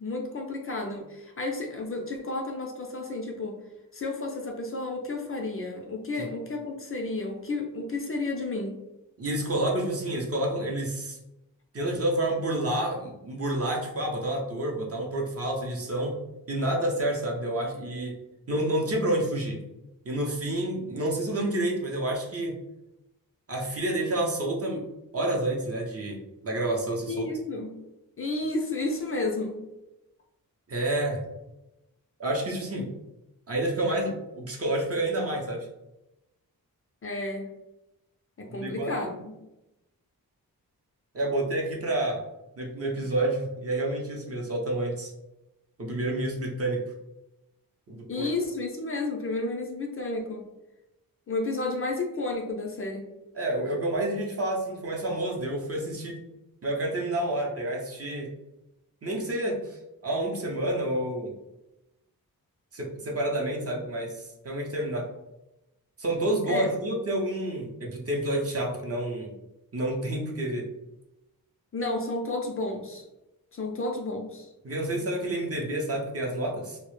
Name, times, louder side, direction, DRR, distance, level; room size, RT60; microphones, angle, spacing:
voice 1, 0.0-3.6 3.9-8.7 27.1-27.8 28.2-29.6 37.0-37.5 38.4-39.3 48.1-50.4 51.3-53.1 66.5-66.7 71.7-73.0 73.5-74.5, left 2 dB, 40° left, 1 dB, 0.4 m, -31 dB
voice 2, 9.2-11.2 11.7-16.1 16.5-18.1 18.5-19.6 20.1-22.5 23.5-24.9 25.1-27.3 30.7-31.2 32.2-32.9 33.5-35.7 38.5-38.9 41.1-42.2 42.6-45.1 45.8-46.8 47.9-48.3 53.3-56.2 56.6-58.3 59.0-61.3 62.7-65.1 66.0-69.3 69.7-70.7 74.6-76.8, right 1 dB, 40° right, -1 dB, 0.6 m, -29 dB
2.0 x 2.0 x 3.0 m, 0.94 s
wide cardioid pair, 80°, 37 cm